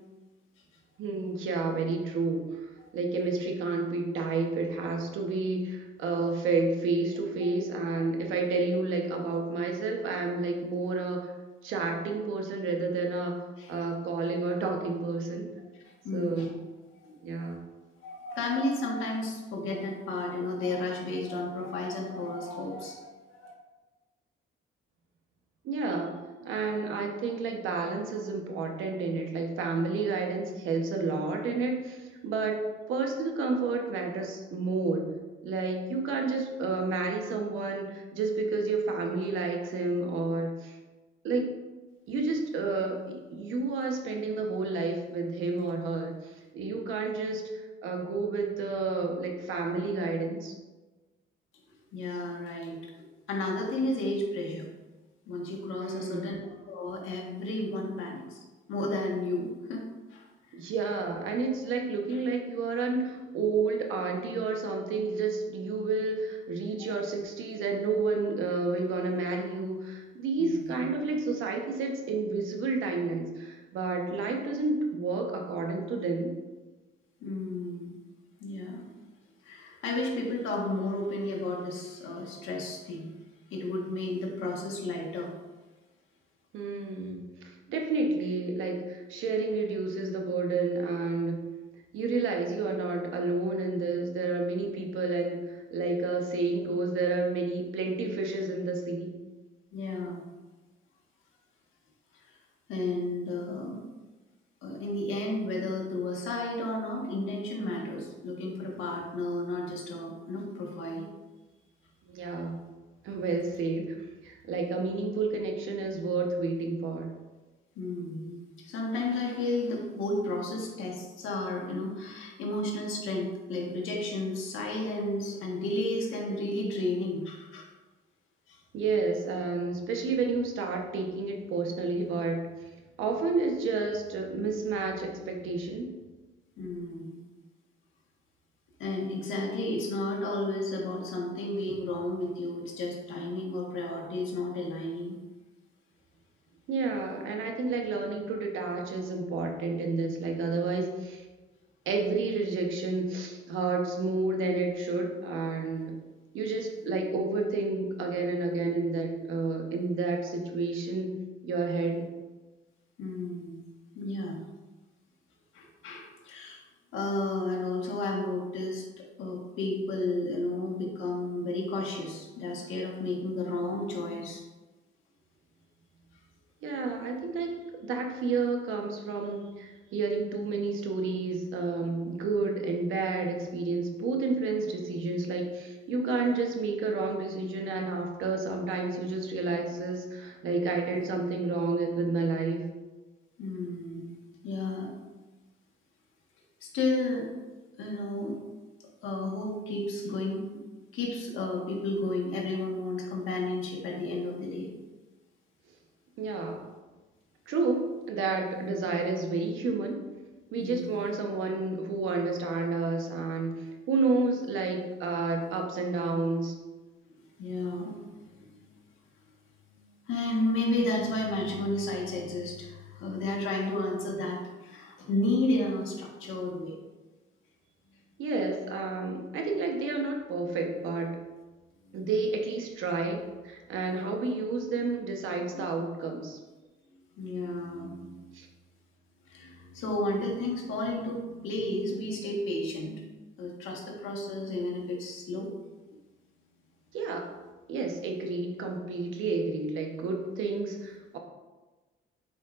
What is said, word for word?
Hmm, yeah, very true. Like chemistry can't be type, it has to be uh, felt face to face. And if I tell you like about myself, I am like more a chatting person rather than a, uh calling or talking person. Mm. So yeah. Families sometimes forget that part, you know, they rush based on profiles and horoscopes. Yeah, and I think like balance is important in it. Like family guidance helps a lot in it, but personal comfort matters more. Like you can't just uh, marry someone just because your family likes him, or like you just uh, you are spending the whole life with him or her. You can't just uh, go with the like family guidance. Yeah, right. Another thing is age pressure. Once you cross a certain Hmm. number, everyone panics more than you. Yeah, and it's like looking like you are an old auntie or something. Just you will reach your sixties and no one uh, will gonna marry you. These kind of like society sets invisible timelines, but life doesn't work according to them. Hmm. Yeah. I wish people talked more openly about this uh, stress thing. It would make the process lighter. Hmm. Definitely, like sharing reduces the burden and you realize you are not alone in this. There are many people, and like a saying goes, there are many plenty fishes in the sea. Yeah. And uh, uh, in the end, whether through a site or not, intention matters. Looking for a partner, not just a you know profile. Yeah, well said. Like a meaningful connection is worth waiting for. Hmm. Sometimes I feel the whole process tests our, you know, emotional strength. Like rejections, silence, and delays can be really draining. Yes, and especially when you start taking it personally, but often it's just uh, mismatch expectation. Hmm. And exactly, it's not always about something being wrong with you. It's just timing or priorities not aligning. Yeah, and I think like learning to detach is important in this. Like otherwise, every rejection hurts more than it should, and you just like overthink again and again in that uh, in that situation, your head. Hmm. Yeah. Uh, and also, I've noticed uh, people, you know, become very cautious. They're scared of making the wrong choice. Yeah, I think like that fear comes from hearing too many stories, um, good and bad experience, both influence decisions. Like you can't just make a wrong decision and after sometimes you just realizes like I did something wrong with my life. Hmm. Yeah. Still, you know, uh, hope keeps going, keeps uh, people going. Everyone wants companionship at the end of the day. Yeah, true. That desire is very human. We just want someone who understands us and who knows like our ups and downs. Yeah. And maybe that's why matrimony sites exist. Uh, they are trying to answer that need in a structured way. Yes, um, I think like they are not perfect, but they at least try, and how we use them decides the outcomes. Yeah. So until things fall into place, we stay patient. Uh, trust the process even if it's slow. Yeah, yes, agreed, completely agreed. Like good things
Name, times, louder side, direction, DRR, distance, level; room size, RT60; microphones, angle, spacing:
voice 1, 1.0-2.7 2.9-11.3 11.6-15.5 16.1-16.5 17.2-17.6 25.6-35.2 35.4-40.8 41.2-41.5 42.1-50.5 55.8-56.3 60.5-76.4 86.5-91.4 91.9-99.1 112.0-112.5 113.0-117.1 128.7-132.4 133.0-135.9 146.7-151.2 151.9-155.9 156.3-161.1 161.4-162.0 176.6-192.7 206.2-206.7 207.5-210.0 210.5-216.5 228.2-231.2 231.9-236.4 238.3-238.5 246.9-247.3 247.7-251.2, right 3 dB, 85° right, 3 dB, 1.1 m, -30 dB
voice 2, 16.0-16.5 17.0-17.1 17.4-17.6 18.0-23.5 51.9-52.9 53.3-54.7 55.3-56.4 56.6-58.4 58.7-59.8 60.1-60.3 62.1-62.2 70.4-70.7 77.2-78.0 78.4-78.9 79.4-83.1 83.5-85.3 99.7-100.2 102.7-103.8 104.6-111.1 117.8-127.7 128.5-128.6 136.6-137.2 138.8-145.2 163.0-163.6 163.9-164.4 165.5-166.6 166.9-174.4 190.9-191.0 193.4-194.1 194.4-194.9 196.6-197.3 197.8-198.4 199.0-200.5 200.9-204.7 210.6-211.1 217.4-218.6 219.8-226.8 231.8-232.0 235.5-235.7 237.2-238.3 239.3-243.0 243.4-245.5, left 2 dB, 85° left, -1 dB, 1.5 m, -32 dB
8.0 x 5.0 x 2.5 m, 1.2 s
cardioid pair, 90°, 20 cm